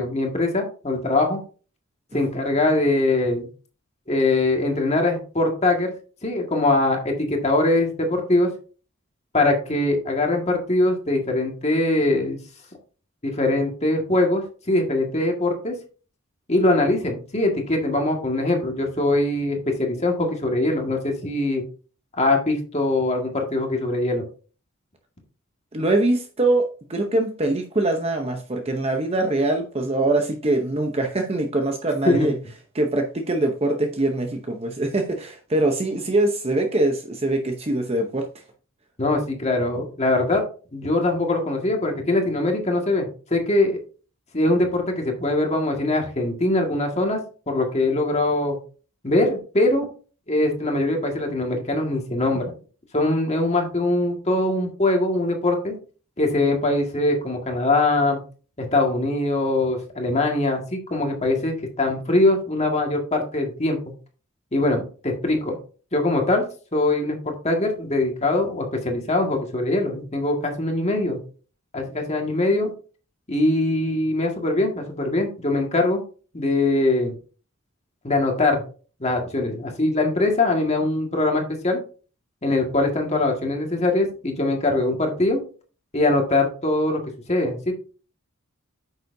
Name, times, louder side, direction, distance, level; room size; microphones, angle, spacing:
voice 1, 0.0-1.4 2.1-3.5 4.1-5.9 6.2-8.5 9.3-12.4 13.2-14.4 14.7-15.7 16.5-21.6 22.2-24.2 32.1-32.3 39.0-40.4 40.7-43.8 44.3-47.2 47.5-48.6 49.0-49.9 50.3-52.5 52.9-55.8 56.2-58.2 58.6-63.8 64.5-65.6 65.9-66.5 66.7-71.2 71.7-72.7 73.3-76.0 76.3-77.2 78.0-78.6 79.0-81.8 82.4-85.4 85.9-87.0 87.3-87.7, left 2 dB, 30° left, 1.8 m, -22 dB
voice 2, 25.7-32.3 32.7-38.4, right 2 dB, 30° right, 0.8 m, -23 dB
9.1 x 6.7 x 2.7 m
head